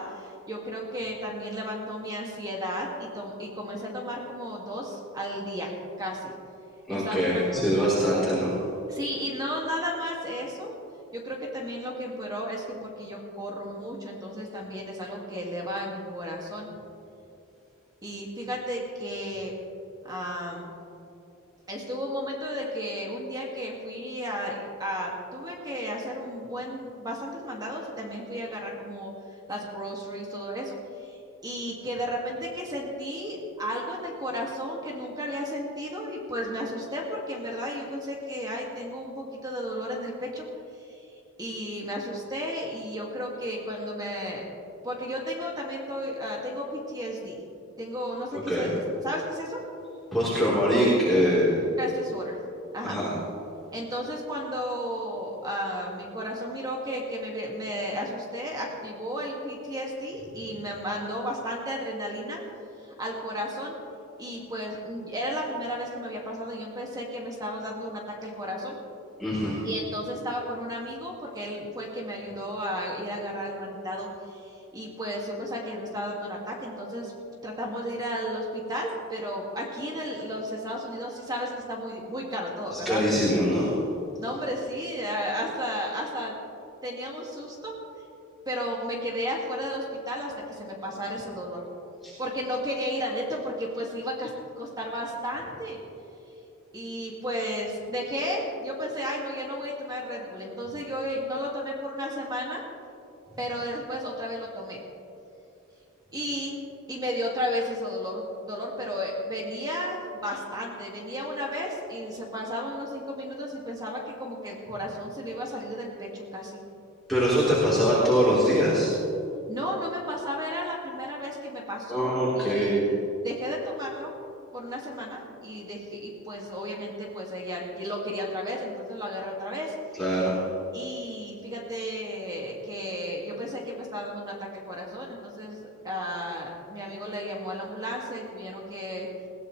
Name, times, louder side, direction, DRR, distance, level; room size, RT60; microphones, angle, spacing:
voice 1, 0.0-5.7 6.0-6.3 6.9-7.7 8.9-10.7 11.1-16.7 18.0-19.5 20.1-20.7 21.7-29.1 29.5-40.4 40.8-41.0 41.4-44.4 44.8-47.4 47.8-48.7 49.0-49.6 51.8-52.4 52.7-53.0 53.7-62.4 62.8-63.7 64.2-68.8 69.6-77.1 77.4-83.0 84.2-86.3 86.8-87.7 88.5-91.6 92.2-94.3 94.6-95.8 96.7-102.6 103.4-104.8 106.1-106.6 106.9-116.6 119.5-124.1 124.5-129.7 130.7-139.1, equal, 20° right, -2 dB, 2.2 m, -33 dB
voice 2, 6.9-8.5 48.5-48.7 50.1-51.6 52.8-53.1 69.2-69.6 82.7-83.7 117.1-118.9 121.9-122.9 129.9-130.3, equal, ahead, -11 dB, 3.7 m, -23 dB
20.5 x 17.0 x 3.3 m, 2.7 s
head